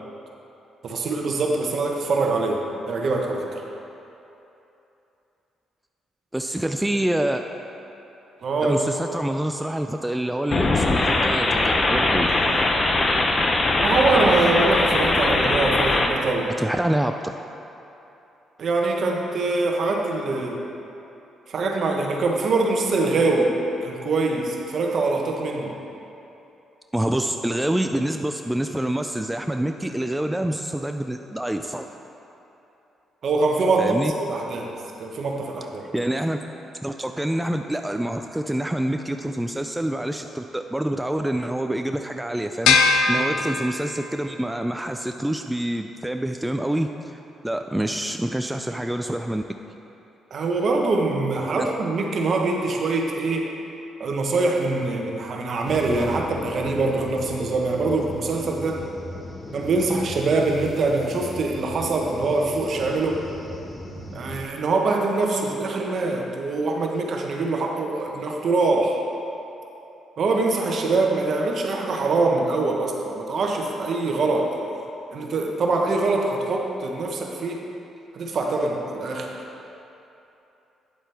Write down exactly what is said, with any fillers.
تفاصيله ايه بالظبط، بس انا عايزك تتفرج عليه هيعجبك على فكره. بس كان في اه مسلسلات رمضان الصراحه الفتره اللي هو الموسم اللي فات ده كانت حلوه ما هو انا بقول لك اتفرجت على رمضان فايتك قوي. كانت الحلقه عليها هابطه. يعني كانت حاجات ال- في حاجات مع يعني كان في برضه مسلسل الغاوي كان كويس، اتفرجت على لقطات منه. ما هو بص الغاوي بالنسبه بالنسبه للممثل زي احمد مكي، الغاوي ده مسلسل ضعيف بالن- ضعيف. هو كان في مطه بس فاهمني؟ في الاحداث، كان في مطه في الاحداث. يعني احمد انت متوقع ان احمد، لا ما هو فكره ان احمد مكي يدخل في مسلسل، معلش انت بت- برضه بتعود ان هو بقى يجيب لك حاجه عاليه، فاهم؟ ان هو يدخل في مسلسل كده ما, ما حسيتلوش بي- فاهم باهتمام قوي. لا مش ما كانش احسن حاجه بالنسبه لاحمد مكي. هو برضه م- حلاوه احمد مكي ان هو بيدي شويه ايه نصايح من من من اعماله، يعني حتى باغانيه برضه في نفس النظام. يعني برضه في المسلسل ده كان بينصح الشباب ان انت لو شفت اللي حصل اللي هو الفوقش عمله، يعني ان هو بهدل نفسه في الاخر مات، واحمد مكي عشان يجيب له حقه ابن اخته راح. هو بينصح الشباب ما تعملش اي حاجه حرام من الاول اصلا، ما تقعش في اي غلط. انت طبعا اي غلط هتحط نفسك فيه هتدفع ثمنه في الاخر.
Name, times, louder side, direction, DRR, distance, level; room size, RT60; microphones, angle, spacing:
voice 1, 0.8-3.6 8.4-8.9 13.8-16.5 18.6-20.6 21.5-23.5 23.8-25.7 33.2-34.0 34.3-34.7 35.0-35.9 43.1-43.5 50.3-53.5 54.0-58.8 59.5-63.2 64.1-69.0 70.2-74.6 75.1-77.6 78.1-79.3, right 3 dB, 55° right, 1 dB, 1.0 m, -23 dB
voice 2, 6.3-7.4 8.6-12.4 16.6-17.3 26.9-31.9 33.8-34.1 35.8-36.4 36.8-49.4 51.5-51.7, right 1 dB, 5° right, 6 dB, 0.3 m, -26 dB
sound 1, 10.5-16.1, left 2 dB, 35° left, 0.7 m, -21 dB
sound 2, 42.6-44.1, left 4 dB, 90° left, 0.6 m, -20 dB
sound 3, 55.7-64.4, left 1 dB, 15° left, 1.0 m, -37 dB
9.2 x 7.4 x 3.4 m, 2.9 s
cardioid pair, 90°, 0 cm